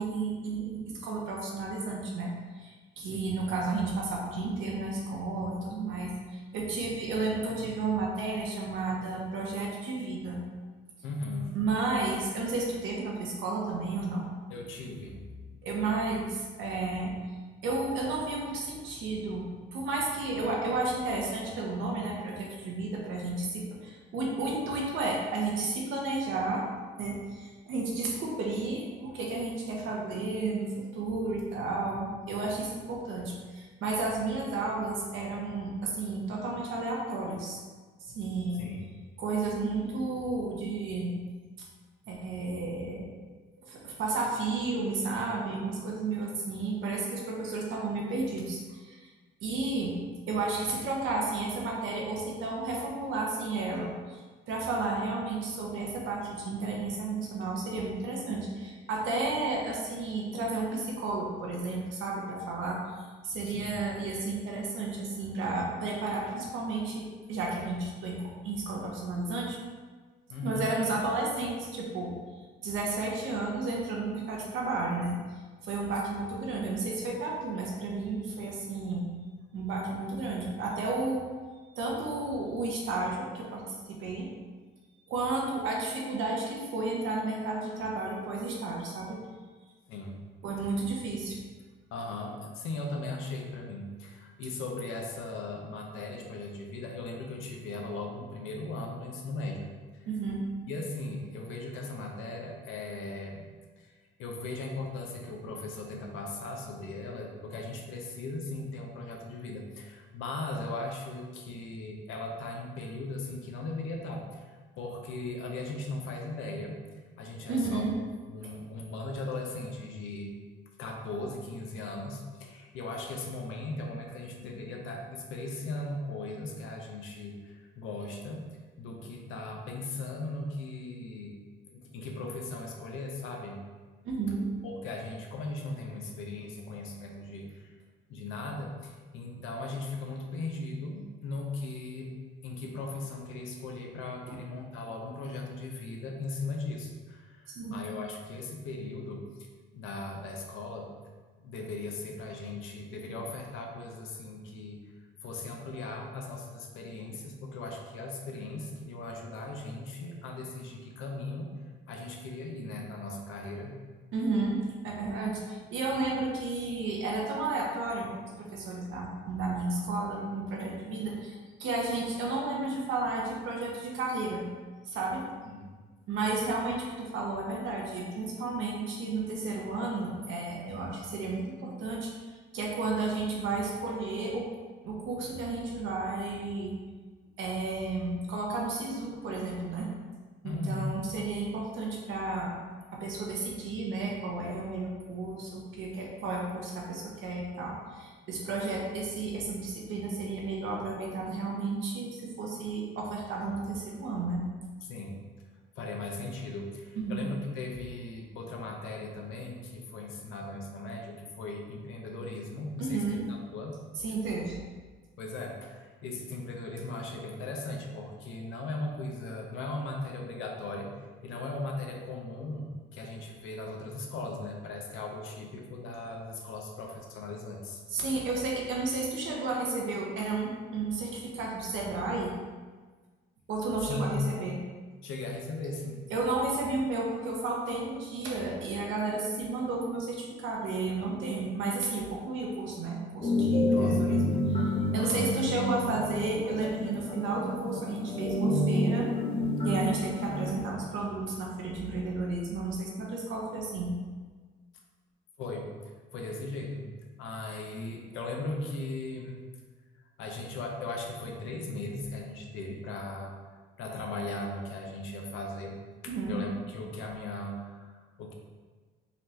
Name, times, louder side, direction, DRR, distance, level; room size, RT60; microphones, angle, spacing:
voice 1, 0.0-2.3 2.6-10.4 11.5-14.3 15.6-17.1 17.6-26.6 27.0-37.6 38.1-38.7 39.2-41.1 42.1-43.0 43.7-49.1 49.4-49.9 50.3-54.2 54.5-62.8 63.2-69.6 70.4-72.1 72.6-75.2 75.6-79.1 79.5-81.2 81.8-83.6 83.9-84.3 85.1-89.2 90.4-91.4 100.1-100.4 117.5-117.9 118.4-118.5 134.0-134.4 144.3-144.4 147.6-147.8 164.1-164.6 164.8-174.4 174.9-175.2 176.1-182.1 182.5-184.5 184.8-186.7 187.4-189.9 190.4-192.6 192.9-204.4 207.0-207.2 212.8-213.2 214.0-214.6 227.9-232.3 233.5-234.6 236.1-244.6 244.9-249.1 249.6-253.9 266.1-266.4, right 3 dB, 85° right, -1 dB, 0.9 m, -32 dB
voice 2, 11.0-11.6 14.5-15.6 38.6-38.9 63.4-63.8 70.3-70.7 89.9-90.2 91.9-100.0 100.7-103.4 103.8-103.9 104.2-116.8 117.2-117.9 118.3-120.3 120.8-128.4 128.8-131.4 131.7-133.6 134.6-137.7 138.1-142.1 142.4-149.5 149.7-150.9 151.4-161.5 161.9-163.8 175.4-175.7 190.4-190.9 204.8-205.2 205.8-213.8 215.2-220.9 221.2-227.8 233.8-234.3 235.0-236.1 243.7-244.1 245.0-245.3 255.4-255.7 256.1-256.9 257.2-259.4 260.2-263.3 263.8-265.8 266.3-268.3, left 2 dB, 90° left, 1 dB, 0.6 m, -38 dB
sound 1, 243.2-250.7, left 1 dB, 25° left, 0.6 m, -29 dB
4.1 x 2.8 x 3.2 m, 1.4 s
cardioid pair, 90°, 20 cm